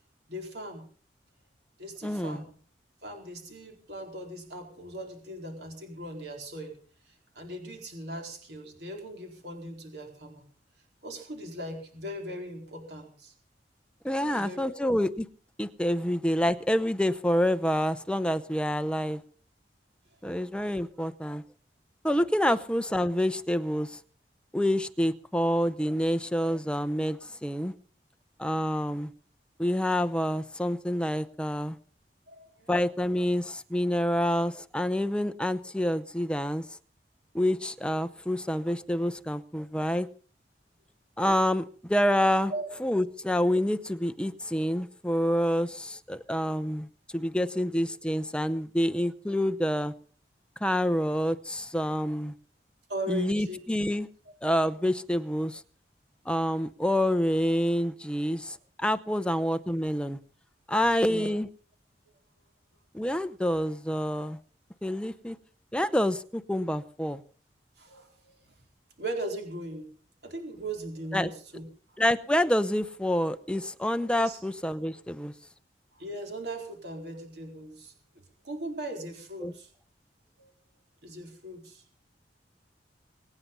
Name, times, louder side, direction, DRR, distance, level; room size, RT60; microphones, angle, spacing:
voice 1, 0.3-0.8 1.8-2.5 3.0-6.7 7.1-10.4 11.0-13.3 14.2-14.8 32.3-32.7 42.5-42.7 52.9-53.6 58.5-58.6 59.1-59.4 61.0-61.3 67.8-68.3 69.0-69.9 70.2-72.0 74.2-74.4 76.0-77.9 78.4-79.7 80.4-80.5 81.0-81.8, right 1 dB, 70° right, 3 dB, 4.3 m, -39 dB
voice 2, 2.0-2.4 14.0-15.3 15.6-19.2 20.2-21.4 22.0-24.0 24.5-27.7 28.4-29.1 29.6-31.8 32.7-36.6 37.3-40.1 41.2-42.5 42.8-49.9 50.6-52.3 53.1-54.1 54.4-55.6 56.3-60.2 60.7-61.5 62.9-64.4 64.8-65.4 65.7-67.2 71.1-71.3 72.0-75.3 79.4-79.5, equal, 5° left, 10 dB, 0.7 m, -27 dB
24.0 x 9.5 x 5.5 m, 0.44 s
head